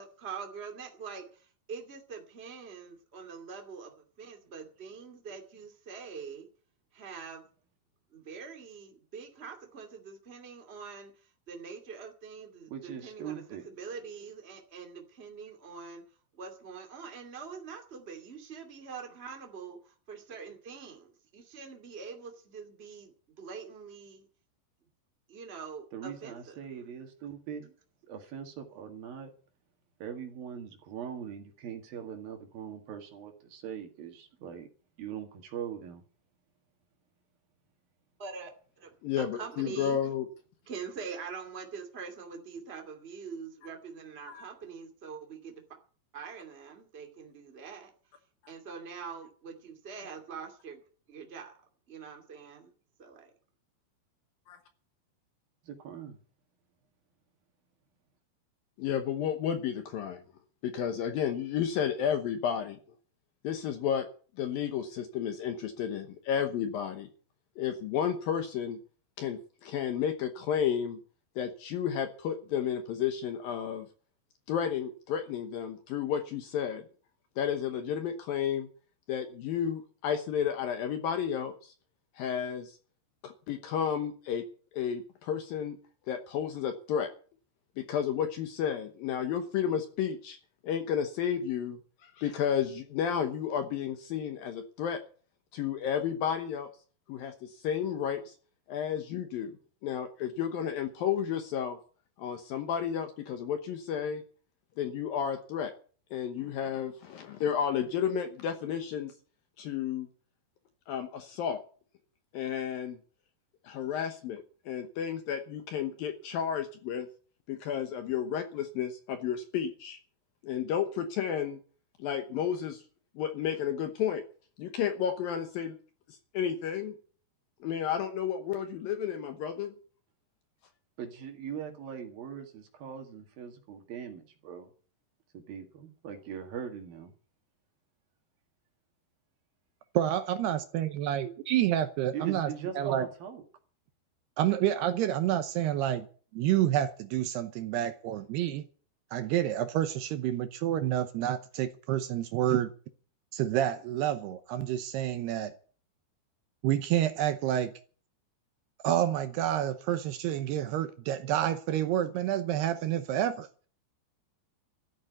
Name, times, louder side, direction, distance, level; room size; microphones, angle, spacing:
voice 1, 0.0-6.5 6.9-7.4 8.1-16.0 16.3-24.3 25.3-26.6 38.2-38.5 38.8-40.1 40.6-45.8 46.1-47.9 48.5-50.8 51.1-51.6 51.9-52.7 53.0-53.3, right 5 dB, 20° right, 1.6 m, -44 dB
voice 2, 12.7-13.7 25.9-27.7 28.0-29.3 30.0-34.7 35.0-36.0 55.6-56.2 131.0-134.7 135.3-137.1 142.1-143.4, right 8 dB, 60° right, 3.5 m, -41 dB
voice 3, 39.0-40.3 44.3-44.5 54.5-54.6 58.8-60.2 60.6-62.8 63.4-64.1 64.4-67.1 67.6-68.8 69.2-71.0 71.4-73.9 74.5-76.8 77.4-78.7 79.1-81.7 82.2-82.8 83.2-84.4 84.7-85.8 86.1-87.1 87.8-90.4 90.6-95.0 95.5-96.7 97.1-98.3 98.7-99.5 99.8-101.8 102.2-104.2 104.8-105.7 106.1-109.1 109.6-110.1 110.9-111.6 112.3-113.0 113.6-117.1 117.5-120.0 120.4-121.6 122.0-122.8 123.2-124.2 124.6-125.8 126.1-127.0 127.6-129.7, left 8 dB, 70° left, 2.4 m, -32 dB
voice 4, 139.9-142.5 142.8-143.1 144.4-146.1 146.3-148.6 149.1-152.7 153.3-155.5 156.6-157.7 158.8-163.5, right 11 dB, 75° right, 2.7 m, -28 dB
13.5 x 8.8 x 9.4 m
omnidirectional pair, 5.1 m